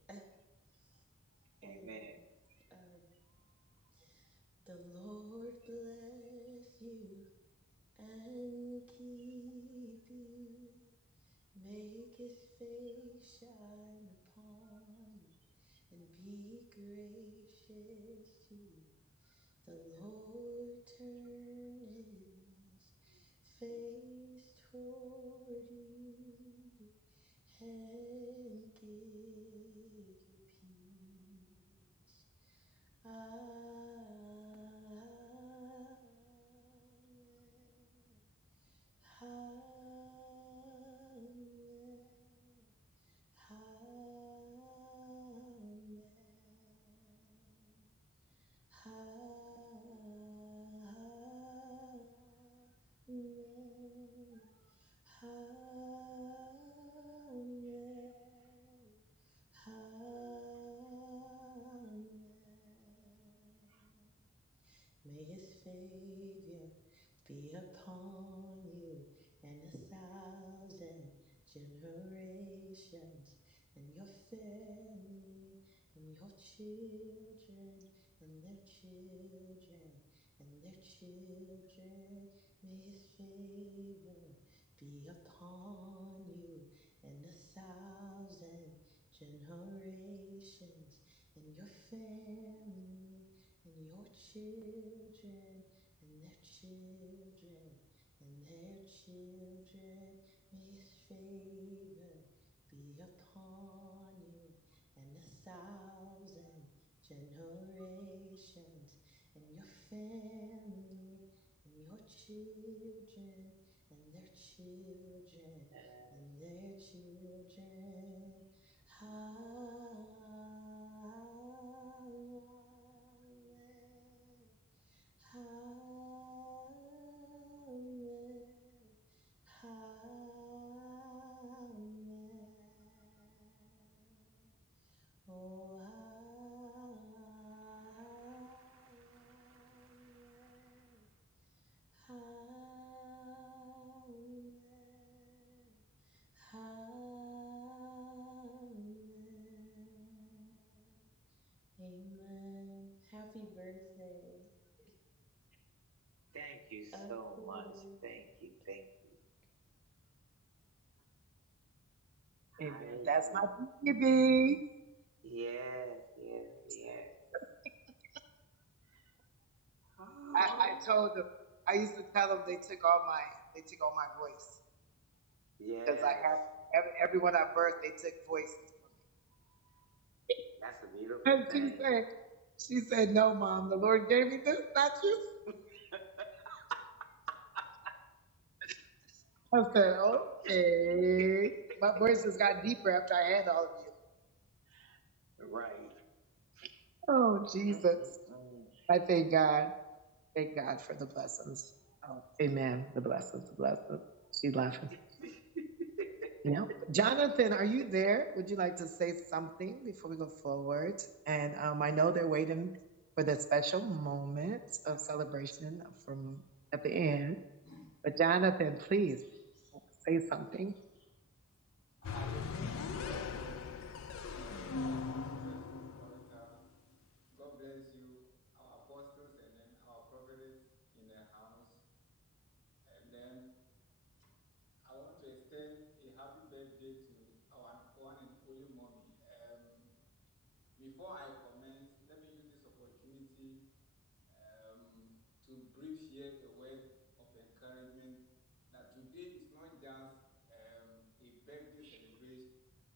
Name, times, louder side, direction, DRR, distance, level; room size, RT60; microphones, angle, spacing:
voice 1, 0.7-1.0 1.6-2.2 2.7-3.1 3.9-7.2 8.0-10.9 11.2-15.3 15.6-38.2 38.6-42.7 43.0-47.9 48.3-52.7 53.1-64.1 64.6-97.8 98.2-102.3 102.7-106.7 107.0-134.5 134.8-141.1 141.5-151.1 151.8-154.5 154.8-154.9 156.9-158.0, right 1 dB, 5° right, -2 dB, 1.3 m, -53 dB
voice 2, 1.6-2.2 115.7-116.2 123.3-123.4 138.7-140.7 156.3-157.7 158.0-159.2 162.5-163.4 165.2-167.1 168.9-169.0 170.0-170.8 175.6-176.3 179.7-179.8 180.6-181.9 185.5-188.0 189.7-190.6 191.2-191.8 194.7-195.0 195.4-196.0 196.6-196.8 197.7-198.9 205.1-206.3 251.8-252.0, right 4 dB, 75° right, 6 dB, 0.7 m, -46 dB
voice 3, 162.6-164.6 170.3-171.2 171.7-171.9 172.1-173.3 173.7-174.3 175.9-176.4 176.7-178.5 181.3-182.0 182.6-185.2 189.5-190.2 190.5-191.5 191.8-193.7 197.1-198.0 198.9-199.7 200.4-201.6 202.0-204.0 204.3-204.9 206.4-206.6 206.9-210.9 211.3-212.7 213.2-214.6 214.8-216.4 216.7-217.4 218.2-219.2 220.0-220.7, right 5 dB, 40° right, 10 dB, 0.3 m, -31 dB
voice 4, 216.2-216.8 217.6-218.1 219.2-220.0 220.5-220.6 220.9-221.5 222.0-225.0 225.3-226.6 227.3-228.2 228.5-230.5 230.9-231.8 232.8-233.5 234.2-234.3 234.8-239.9 240.8-243.6 244.3-245.1 245.4-246.8 247.2-248.2 248.7-250.1 250.5-252.4, equal, 50° left, -4 dB, 3.3 m, -55 dB
sound 1, 222.0-226.5, left 4 dB, 75° left, 0.4 m, -40 dB
12.0 x 7.4 x 2.7 m, 1.1 s
head